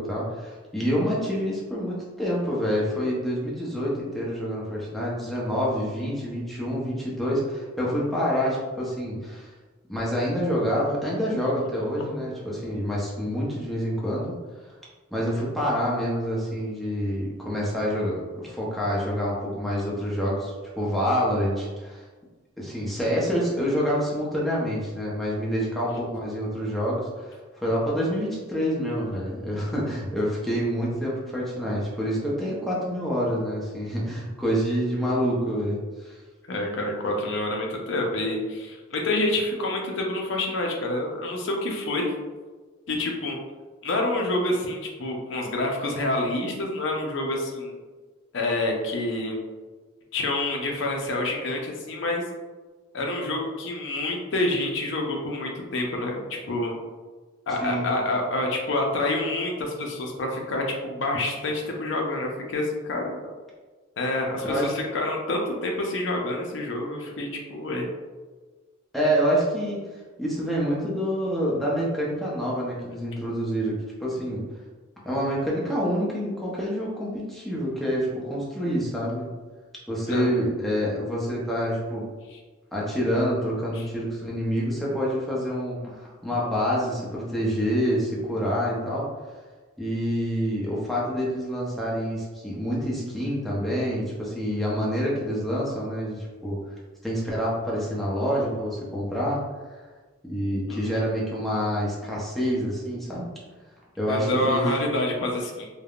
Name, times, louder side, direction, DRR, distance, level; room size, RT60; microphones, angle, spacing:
voice 1, 0.0-9.5 9.9-14.3 15.1-22.0 22.6-36.2 57.6-57.9 64.4-64.7 68.9-69.8 70.2-74.4 75.0-79.3 79.9-82.1 82.7-89.0 89.8-96.6 97.0-99.4 100.2-103.3 104.0-104.9, equal, ahead, -6 dB, 0.6 m, -27 dB
voice 2, 36.5-42.1 42.9-43.4 43.8-47.8 48.3-49.4 50.1-52.2 52.9-56.7 57.5-63.2 64.0-67.8 80.1-80.3 82.3-82.4 83.7-83.8 100.7-101.1 104.1-105.7, left 2 dB, 65° left, 0 dB, 0.5 m, -27 dB
3.3 x 2.1 x 2.3 m, 1.3 s
head